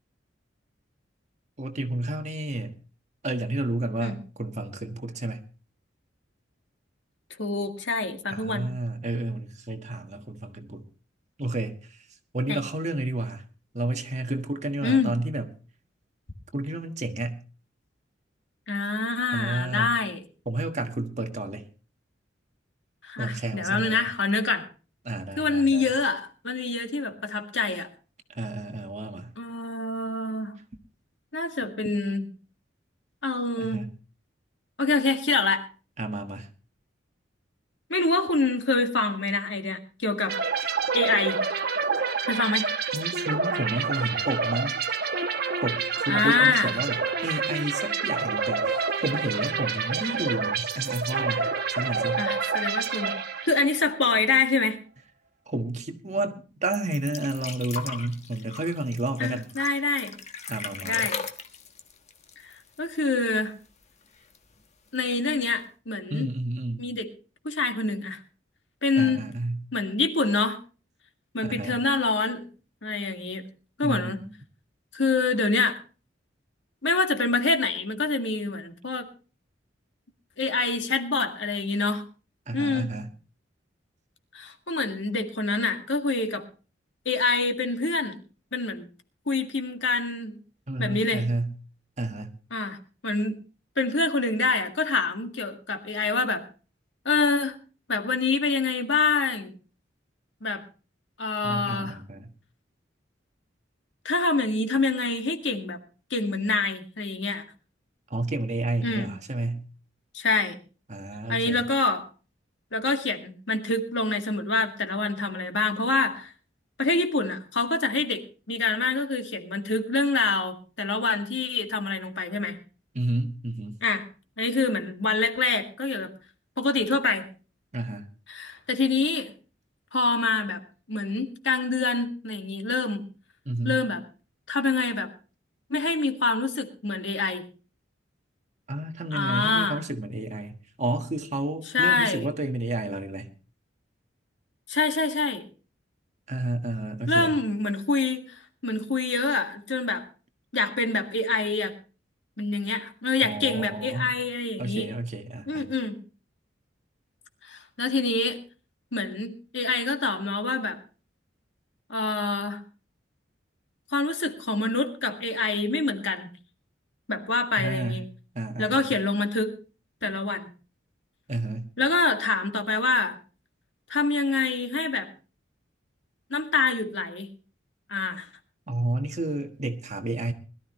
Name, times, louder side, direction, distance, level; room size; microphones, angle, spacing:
voice 1, 1.6-2.7 3.2-5.4 8.3-10.8 11.4-11.7 12.3-13.4 13.7-15.5 16.5-17.4 19.3-19.9 20.5-21.6 23.2-24.0 25.0-25.9 28.3-29.3 33.6-33.9 36.0-36.5 42.9-44.8 45.6-52.2 55.5-59.5 60.5-61.1 66.1-66.8 69.0-69.6 71.4-71.8 73.8-74.2 82.5-83.1 90.7-91.5 92.0-92.4 101.4-102.3 108.1-109.7 110.9-111.6 122.9-123.8 127.7-128.0 133.5-133.8 138.7-143.3 146.3-147.3 153.2-154.1 154.6-155.7 167.6-168.0 168.3-168.9 171.3-171.7 178.7-180.3, right 2 dB, 40° right, 1.4 m, -31 dB
voice 2, 7.4-8.7 12.5-12.6 14.8-15.2 18.7-20.2 23.0-24.7 25.4-27.9 29.4-30.6 31.3-32.2 33.2-33.9 34.8-35.7 37.9-40.4 40.9-41.4 42.3-42.7 46.1-46.7 52.2-53.1 53.4-54.8 59.2-60.1 60.9-61.2 62.4-63.6 64.9-66.3 66.8-67.1 67.4-68.2 68.8-69.2 69.7-70.6 71.3-72.5 72.8-73.5 73.8-74.2 74.9-75.8 76.8-79.1 80.4-82.0 82.5-82.9 84.3-86.4 87.1-88.2 88.5-88.9 89.3-90.4 90.8-91.3 92.5-92.8 93.0-93.4 93.8-96.4 97.1-97.6 97.9-99.5 100.4-100.6 101.2-102.0 104.1-105.8 106.1-107.5 108.8-109.1 110.1-110.6 111.3-112.1 112.7-116.3 116.8-122.6 123.8-124.0 124.4-126.1 126.6-127.2 128.3-129.3 129.9-130.6 130.9-133.0 133.6-134.0 134.5-135.1 135.7-137.5 139.1-139.8 141.7-142.3 144.7-145.5 147.1-150.0 150.5-151.7 152.4-154.9 155.5-156.0 157.4-158.4 158.9-160.8 161.9-162.6 163.9-166.3 167.1-168.1 168.6-169.6 170.0-170.5 171.8-173.2 173.9-175.1 176.3-177.3 177.9-178.3, left 3 dB, 80° left, 1.9 m, -26 dB
sound 1, 40.3-53.8, right 5 dB, 55° right, 1.2 m, -28 dB
sound 2, 56.7-63.1 63.4-63.5 63.8-64.5 65.4-65.5, left 5 dB, 35° left, 1.4 m, -37 dB
21.0 x 13.0 x 3.1 m
head